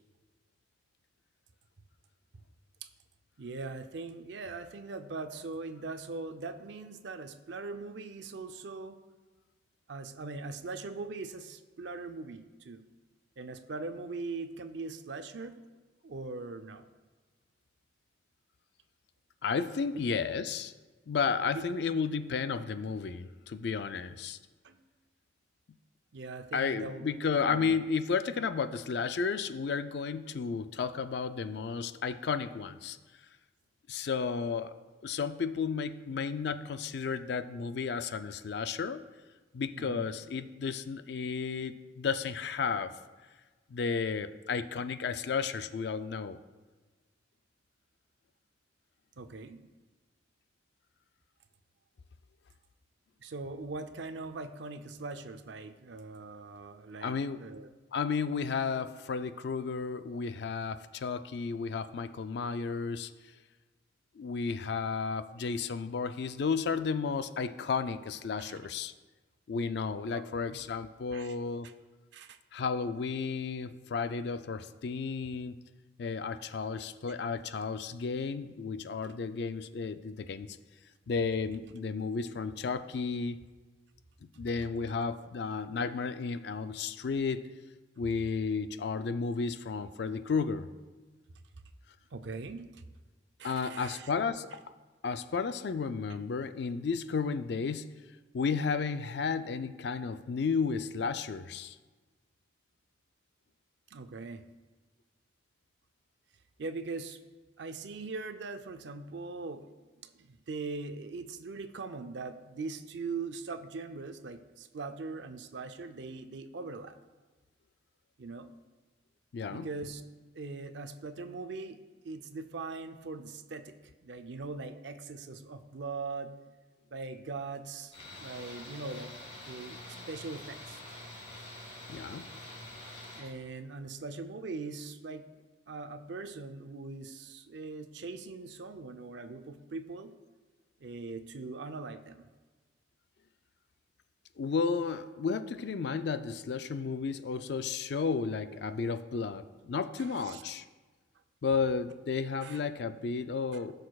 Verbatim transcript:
Yeah, I think yeah, I think that. But so in that, so that means that a splatter movie is also as I mean a slasher movie is a splatter movie too, and a splatter movie it can be a slasher or no. I think yes, but I think it will depend of the movie. To be honest, Yeah, I think that I will because I depend. mean, if we're talking about the slashers, we are going to talk about the most iconic ones. So some people may may not consider that movie as a slasher because it doesn't it doesn't have the iconic slashers we all know. Okay. So what kind of iconic slashers like uh I like uh, mean, I mean, we have Freddy Krueger, we have Chucky, we have Michael Myers, we have Jason Voorhees. Those are the most iconic slashers we know. Like for example, Halloween, Friday the Thirteenth, uh, a Child's Play, a Child's Game, which are the games, uh, the, the games, the the movies from Chucky. Then we have the Nightmare in Elm Street, which are the movies from Freddy Krueger. okay. Uh, as far as as far as I remember, in these current days, we haven't had any kind of new slashers. Okay. Yeah, because I see here that, for example, the it's really common that these two subgenres, like splatter and slasher, they they overlap. You know, Yeah. because uh, a splatter movie it's defined for the aesthetic, like you know, like excesses of blood, like guts, like you know, uh, special effects. Yeah. And on the slasher movie is like a, a person who is uh, chasing someone or a group of people uh, to analyze them. Well, we have to keep in mind that the slasher movies also show like a bit of blood. Not too much, but they have like a bit of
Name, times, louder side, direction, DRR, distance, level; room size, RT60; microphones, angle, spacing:
voice 1, 3.4-9.0 9.9-12.9 13.4-15.6 16.0-16.9 19.9-20.0 21.5-21.8 24.6-24.8 26.1-27.8 39.7-40.2 49.2-49.7 53.2-57.7 68.4-68.6 70.1-70.6 71.1-71.4 71.6-71.7 72.1-72.4 92.1-92.9 93.4-94.1 103.9-104.4 106.6-107.2 107.6-109.7 110.0-117.0 118.2-118.5 119.5-120.0 120.3-121.8 122.0-123.8 124.0-126.3 126.9-129.1 129.5-130.8 133.1-135.3 135.7-140.1 140.8-142.3 150.0-150.4 152.4-152.6 153.5-153.6, right 3 dB, 65° right, 9 dB, 0.5 m, -41 dB
voice 2, 19.4-20.7 21.1-24.4 26.5-33.0 33.9-34.7 35.0-39.0 39.5-43.0 43.7-46.4 57.0-57.4 57.9-63.1 64.2-68.9 69.5-71.7 72.5-75.6 76.0-80.6 81.1-83.4 84.4-87.5 88.0-90.7 93.4-94.5 95.0-97.9 98.3-101.8 119.3-119.7 131.9-132.3 144.4-150.6 151.4-153.7, left 5 dB, 55° left, 11 dB, 0.4 m, -33 dB
Tools, 127.9-133.3, left 1 dB, 30° left, 2.7 m, -46 dB
15.5 x 6.5 x 2.3 m, 1.3 s
head